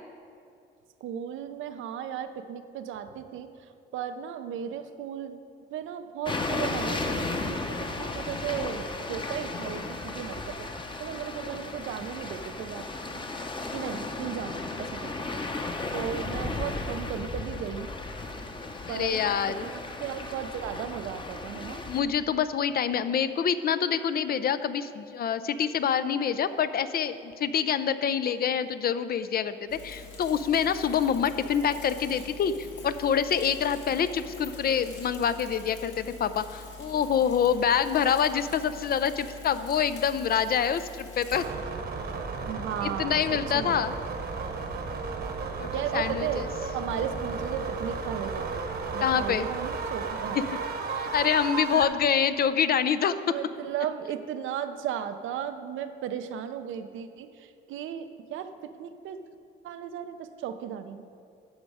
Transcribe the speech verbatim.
School में हाँ यार पिकनिक पे जाती थी, पर ना मेरे स्कूल में ना बहुत ज़्यादा टेंशन थी। तो मुझे होता ही था कि मतलब तो मैं मेरे घर वाले को जाने नहीं देते थे ज़्यादा कि नहीं नहीं जाना है पसंद है। तो मैं बहुत कम कभी कभी गई, अरे पर यार, पिकनिक पे अब बहुत ज़्यादा मज़ा आता था, है ना। मुझे तो बस वही टाइम है, मेरे को भी इतना तो देखो नहीं भेजा कभी, सिटी से बाहर नहीं भेजा, बट ऐसे सिटी के अंदर कहीं ले गए हैं तो जरूर भेज दिया करते थे। तो उसमें ना सुबह मम्मा टिफिन पैक करके देती थी और थोड़े से एक रात पहले चिप्स कुरकुरे मंगवा के दे दिया करते थे पापा। ओ हो हो बैग भरा हुआ, जिसका सबसे ज्यादा चिप्स का वो एकदम राजा है उस ट्रिप पे तो। इतना हाँ ही सच मिलता था में यार, वो पता है सैंडविचेस। हमारे स्कूल से जो पिकनिक था ना, वो कहाँ पे? ठाणे था ना, चौकी था। अरे हम भी बहुत गए हैं चौकी ढाणी तो। मतलब इतना ज़्यादा मैं परेशान हो गई थी कि यार पिकनिक पे कहाँ ले जा रहे हैं, बस चौकीदानी।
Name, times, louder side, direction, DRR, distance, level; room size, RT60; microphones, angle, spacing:
voice 1, 1.0-3.5 3.9-5.4 5.7-7.6 8.0-10.7 11.0-13.2 13.7-15.1 15.9-17.9 18.9-21.8 42.4-43.8 45.7-46.4 46.7-48.5 48.9-50.5 51.7-51.8 53.3-57.3 57.7-59.2 59.6-61.0, right 9 dB, 80° right, 10 dB, 0.6 m, -35 dB
sound 1, 6.3-22.0, left 3 dB, 25° left, 0.9 m, -35 dB
voice 2, 18.9-19.7 21.9-41.4 42.8-43.9 45.6-46.5 47.0-47.1 49.0-49.5 50.3-50.4 50.9-53.2, left 8 dB, 50° left, 12 dB, 0.5 m, -26 dB
Bicycle / Mechanisms, 29.7-41.5, left 3 dB, 70° left, 2.3 m, -45 dB
sound 2, 41.3-51.8, right 4 dB, 55° right, 1.1 m, -34 dB
13.5 x 5.2 x 4.8 m, 2.5 s
cardioid pair, 90°, 20 cm